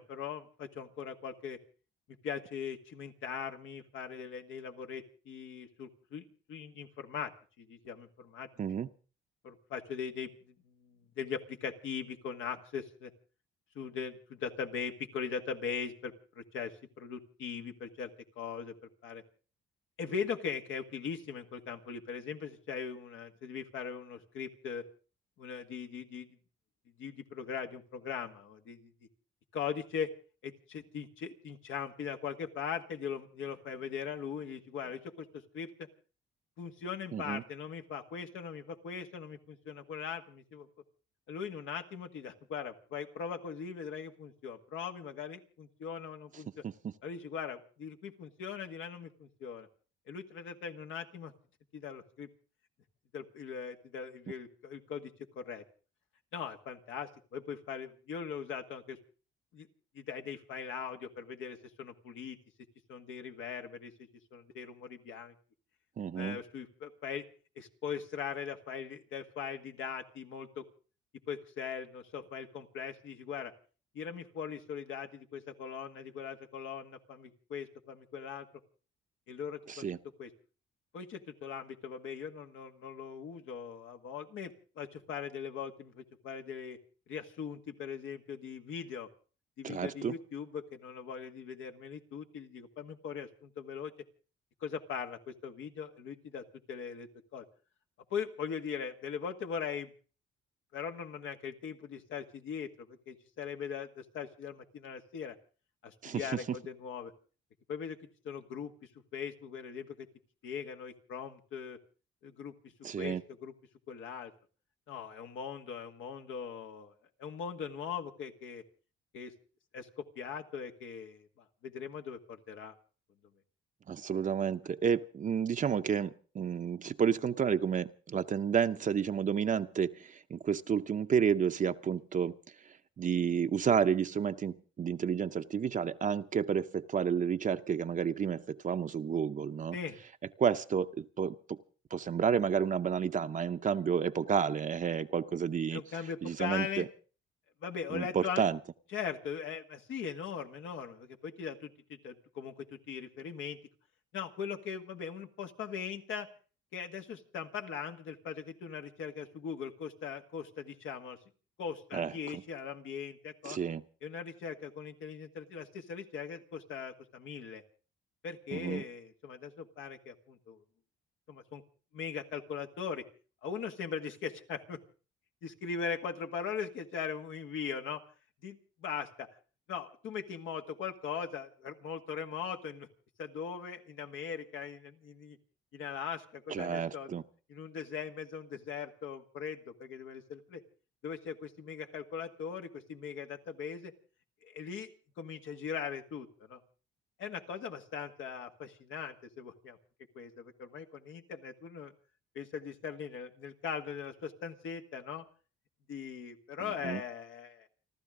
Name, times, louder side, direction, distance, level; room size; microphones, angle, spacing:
voice 1, 0.0-1.6 2.2-7.3 7.6-8.5 9.4-10.3 10.7-13.1 13.7-18.1 18.3-18.7 19.0-19.2 20.0-24.8 25.4-26.3 27.0-28.9 29.5-30.1 30.4-35.7 36.6-40.7 41.3-46.6 47.0-49.7 50.1-51.3 51.7-52.3 53.1-55.6 56.3-59.0 59.5-59.7 59.9-62.4 62.9-63.9 64.3-65.3 66.1-67.2 67.5-70.6 71.3-73.5 73.9-78.5 79.3-79.9 80.2-80.3 80.9-86.8 87.1-89.1 89.6-93.9 94.6-97.4 98.1-99.9 100.7-105.4 105.8-107.1 107.7-108.0 108.2-108.7 109.1-110.1 110.4-111.8 112.2-112.5 113.0-113.5 113.9-114.3 114.9-116.9 117.2-118.6 119.1-119.3 119.7-122.7 139.7-140.0 145.7-146.9 147.6-148.5 148.9-153.6 154.1-156.3 156.7-161.2 161.6-163.6 164.0-167.6 168.2-170.6 171.3-171.6 171.9-173.0 173.4-174.8 175.4-178.0 178.4-179.3 179.7-182.9 183.2-185.4 185.7-187.1 187.5-190.6 191.0-193.9 194.4-194.9 195.2-196.6 197.2-199.8 200.1-201.9 202.3-205.2 205.9-207.7, left 7 dB, 80° left, 1.8 m, -40 dB
voice 2, 37.1-37.4 46.6-46.7 66.0-66.4 79.7-80.0 89.6-90.1 106.0-106.2 112.8-113.2 123.9-132.3 133.0-139.8 140.4-141.6 141.9-145.8 146.2-146.8 147.9-148.6 161.9-162.1 163.5-163.8 168.5-168.8 186.5-187.2 206.8-207.0, right 7 dB, 40° right, 0.7 m, -31 dB
29.5 x 12.0 x 3.7 m
cardioid pair, 90°, 20 cm